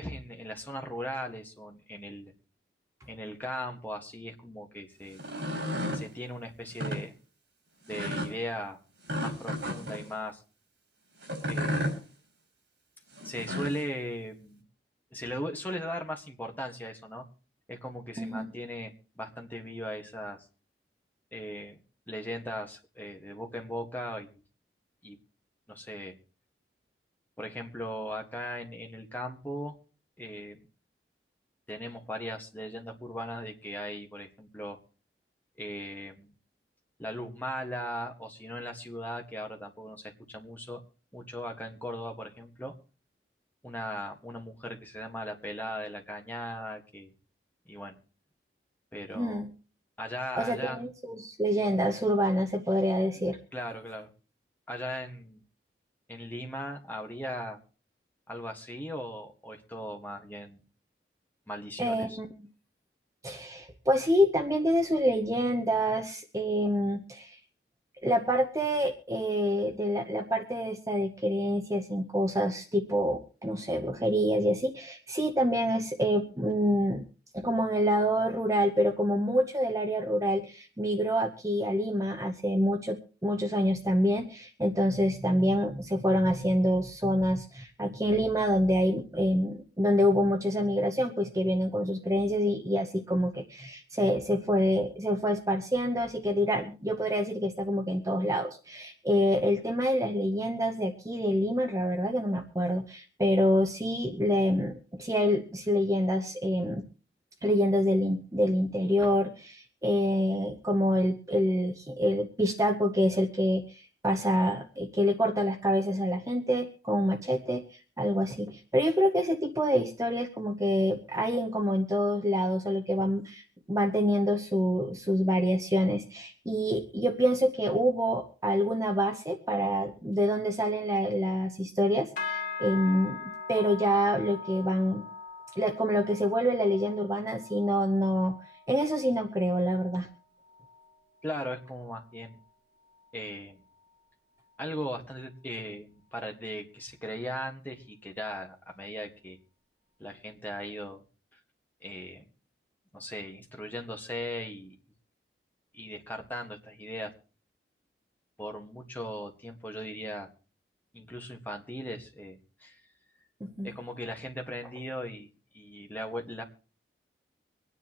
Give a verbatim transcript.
en, en las zonas rurales o en el, en el campo, así es como que se, se tiene una especie de, de idea más profunda y más... Eh, se suele... se le suele dar más importancia a eso, ¿no? Es como que se mantiene bastante viva esas eh, leyendas eh, de boca en boca y, y, no sé, por ejemplo, acá en, en el campo eh, tenemos varias leyendas urbanas de que hay, por ejemplo, eh, la luz mala, o si no en la ciudad, que ahora tampoco no se escucha mucho, mucho acá en Córdoba, por ejemplo, una, una mujer que se llama la pelada de la cañada, que, y bueno, pero Mm. allá, O sea, allá, tienen sus leyendas urbanas, se podría decir. claro, claro, allá en, en Lima habría algo así o, o es todo más bien Eh, maldiciones. pues sí, también tiene sus leyendas. Em, la parte eh, de la, la parte de esta de creencias en cosas tipo, no sé, brujerías y así, sí también es eh, mm, como en el lado rural, pero como mucho del área rural migró aquí a Lima hace mucho, muchos años también, entonces también se fueron haciendo zonas aquí en Lima donde hay, em, donde hubo mucha esa migración, pues que vienen con sus creencias y, y así como que se, se fue, se fue esparciendo, así que dirá, yo podría decir que está como que en todos lados. Eh, el tema de las leyendas de aquí, de Lima, la verdad que no me acuerdo, pero sí, le- sí hay sí leyendas, em, leyendas del, in- del interior, eh, como el, el, el Pistaco, que es el que pasa, eh, que le corta las cabezas a la gente con un machete, algo así. Pero yo creo que ese tipo de historias como que hay en como en todos lados, solo que van van teniendo su- sus variaciones. Y yo pienso que hubo alguna base para de dónde salen la- las historias, em, pero ya lo que van, la- como lo que se vuelve la leyenda urbana, sí, no, no, en eso sí no creo, la verdad. Claro, es como más bien eh, algo bastante eh, para de que se creía antes y que ya a medida que la gente ha ido, eh, no sé, instruyéndose y, y descartando estas ideas por mucho tiempo, yo diría, incluso infantiles, eh, es Ujú. como que la gente ha aprendido y, y le ha, vuel- le ha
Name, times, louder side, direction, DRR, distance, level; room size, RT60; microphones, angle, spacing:
voice 1, 0.0-2.3 3.1-5.2 5.9-7.1 7.8-8.8 9.2-10.4 11.5-11.9 13.2-14.6 15.1-17.2 17.7-20.5 21.3-21.8 22.1-24.3 25.0-25.2 25.7-26.1 27.4-29.8 30.2-30.7 31.7-34.8 35.6-36.3 37.0-40.8 41.1-42.7 43.6-47.1 47.6-48.0 48.9-49.4 50.0-50.8 53.5-54.1 54.7-55.4 56.1-57.6 58.3-60.6 61.5-62.2 141.2-142.4 143.1-143.6 144.6-149.4 150.0-151.0 151.8-152.3 152.9-154.7 155.7-157.1 158.4-160.3 160.9-162.8 163.6-165.3 165.5-166.4, equal, 10° left, 3 dB, 1.6 m, -38 dB
sound 1, 5.1-6.0 6.7-7.0 7.9-8.3 9.1-10.0 11.2-12.0 13.2-13.8, equal, 75° right, 5.4 m, -32 dB
voice 2, 18.2-18.5 49.1-49.5 50.4-53.4 61.8-62.3 63.2-67.4 68.0-77.0 77.3-106.9 107.4-135.1 135.6-138.4 138.7-140.1 163.4-163.7, equal, 20° right, 5 dB, 0.9 m, -27 dB
sound 2, 132.2-141.7 142.0-142.4 142.8-143.2 143.7-143.8, left 5 dB, 45° left, 2.0 m, -42 dB
25.0 x 9.9 x 3.0 m, 0.37 s
head